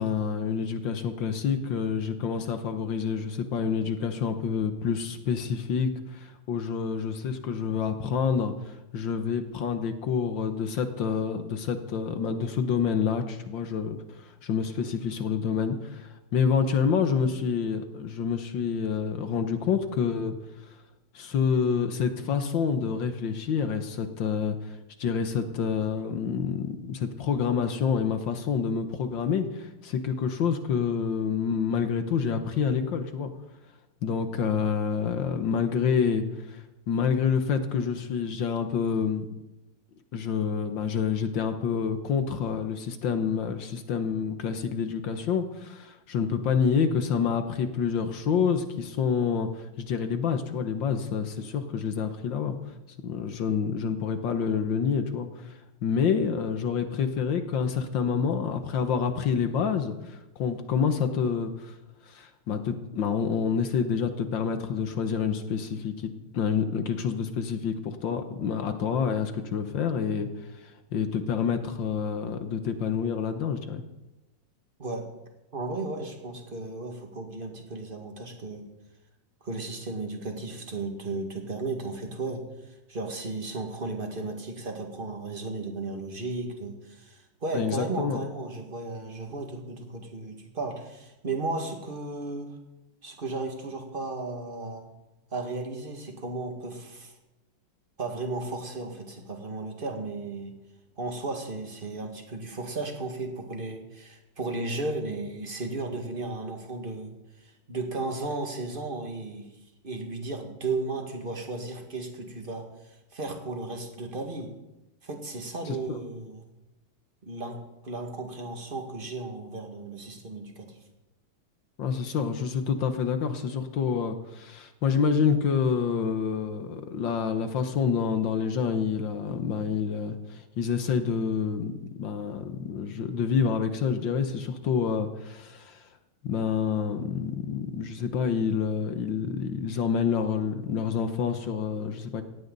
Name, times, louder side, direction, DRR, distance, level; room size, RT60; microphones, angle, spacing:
voice 1, 0.0-20.3 21.1-33.3 34.0-39.3 40.1-52.6 53.0-61.8 62.1-73.8 87.5-88.2 115.7-116.0 121.8-131.7 132.0-135.9 136.2-142.2, left 6 dB, 70° left, 8 dB, 1.7 m, -28 dB
voice 2, 75.5-78.7 79.4-92.6 93.0-94.9 95.3-97.2 98.0-100.5 101.0-109.5 109.8-114.5 115.0-116.5 117.2-117.6 117.8-120.8, right 3 dB, 25° right, 3 dB, 2.0 m, -35 dB
18.0 x 16.0 x 4.0 m, 0.98 s
omnidirectional pair, 2.2 m